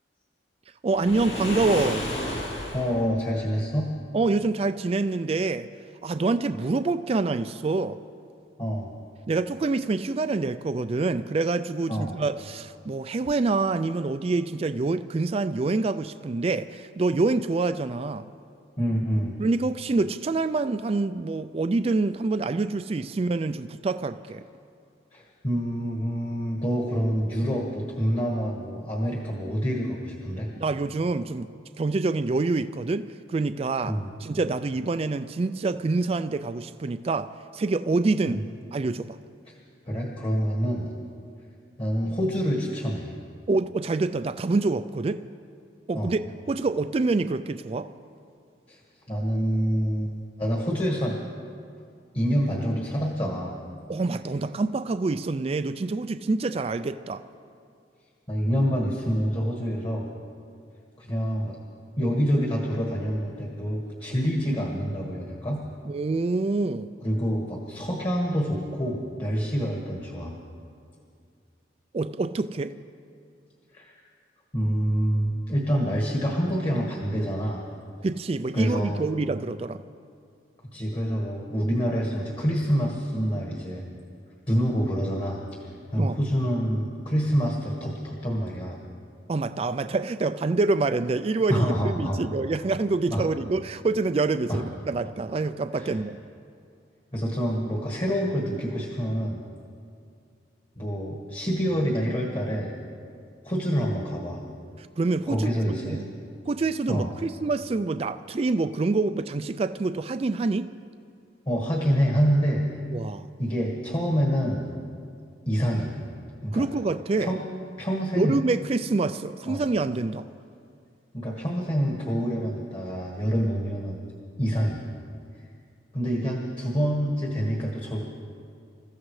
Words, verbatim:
어, 안녕, 반가워. 어, 잘 지냈어? 어, 요즘 잘 지냈는데, 아, 너한테 물어볼 게 하나 있어. 어, 내가 조금 있으면 휴가를 낼 거거든. 그래가지고 진짜 어, 뭐 해외나 아니면 어디에 진짜 여, 근사한 여행 가고 싶은데, 너 여행 좋아하잖아. 음, 음. 그러니까 혹시 너 추천할 만한 뭐 어디든 한번 알려줄 수 있으면은 좀 부탁할게. 음, 너 그럼 유럽, 뭐 동남아, 뭐 아메리카 뭐 어디를 가고 싶은데? 나 요즘 좀 경제적인 여유 있거든. 그러니까 음, 진짜 나도 이번에는 진짜 근사한 데 가고 싶으니까 세계 어디든 음. 알려줘봐. 그래? 그러면은 나는 호주를 추천해. 어, 어, 잘 됐다. 나 가본 적 없거든? 어, 근데 어, 호주가 어떤 면이 그렇게 좋아? 나는, 나는 호주에서 한 이 년 반 정도 살았잖아. 어, 맞다. 어, 나 깜빡하고 있었네. 너 진짜 호주 진짜 잘 알겠다. 한 이 년 반 있으면서 호주에서 그냥 여기저기 다 돌아다녔는데 뭐 질리지가 않는다고 해야 될까? 오, 그리고 막 석양도 좋고 날씨가 일단 좋아. 어, 어떻게? 음, 일단 날씨가 한국이랑 반대잖아. 그치. 뭐 일 월이 겨울이라 그래서, 그러더라. 그치. 그래서 뭐 우리나라에서 이제 크리스마스 날 이제 눈 오고 그러잖아. 그럼 어, 호주는 크리스마스 때 덥, 덥단 말이야. 어, 맞다. 어, 맞다. 내가 반대로 말했네. 일 월이 여름이지. 여기 한국이 겨울이고 호주는 여름이지. 맞다. 맞다. 아유, 깜빡했네. 그래서 좀 뭔가 새로운 걸 느끼고 싶으면은 뭐 십이 월이나 일 월 달에 호주를 한번 가봐. 그러면 거기서 호주에서, 이제, 호주에서도 뭐 어, 크리스마스 뭐 나, 트리 뭐 그런 거 뭐 장식 같은 것도 하긴 하니? 어, 하긴 해. 하는데 와, 이게 처음에는 이상해. 그럴 것 그러니까 같아. 평, 평생, 여름에 크리스마스 상상이 어, 안 된다. 그러니까 평생 겨울에만 있다가 여름 오면은 이상해. 근데 이게 한 두 번째 되니까 또 적,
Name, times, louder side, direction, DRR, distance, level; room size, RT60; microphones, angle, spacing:
voice 1, 0.8-2.0 4.1-5.7 6.0-8.0 9.3-18.3 19.4-24.4 30.6-31.5 31.8-38.4 38.7-39.2 43.5-45.2 45.9-46.2 46.5-47.9 53.9-57.2 65.9-66.9 71.9-72.7 78.0-79.8 86.0-86.2 89.3-96.2 104.8-106.0 106.5-110.7 112.9-113.3 116.5-117.3 118.1-120.2, right 3 dB, 30° right, 11 dB, 0.3 m, -26 dB
Waves surf, 0.9-3.0, left 1 dB, 45° left, 4.3 m, -31 dB
voice 2, 2.7-3.9 8.6-8.9 11.9-12.2 18.8-19.4 25.1-30.5 33.9-34.1 38.3-38.4 39.5-39.6 39.9-40.9 41.8-43.1 45.9-46.1 48.7-48.8 49.1-50.1 50.4-51.2 52.1-53.6 58.3-60.1 61.0-61.6 62.0-65.6 67.0-70.4 73.7-74.0 74.5-77.7 78.5-79.0 80.7-83.8 84.5-85.4 85.9-88.8 91.5-92.2 93.1-93.3 94.5-94.6 95.7-96.0 97.1-99.4 100.8-102.7 103.4-104.4 105.3-106.0 106.9-107.1 111.4-112.8 113.4-114.6 115.4-116.0 116.4-116.7 117.2-117.4 117.8-118.4 119.5-119.6 121.1-124.0 124.4-124.8 125.9-128.0, equal, 30° left, -2 dB, 1.6 m, -26 dB
28.0 x 14.5 x 3.2 m, 2.3 s
head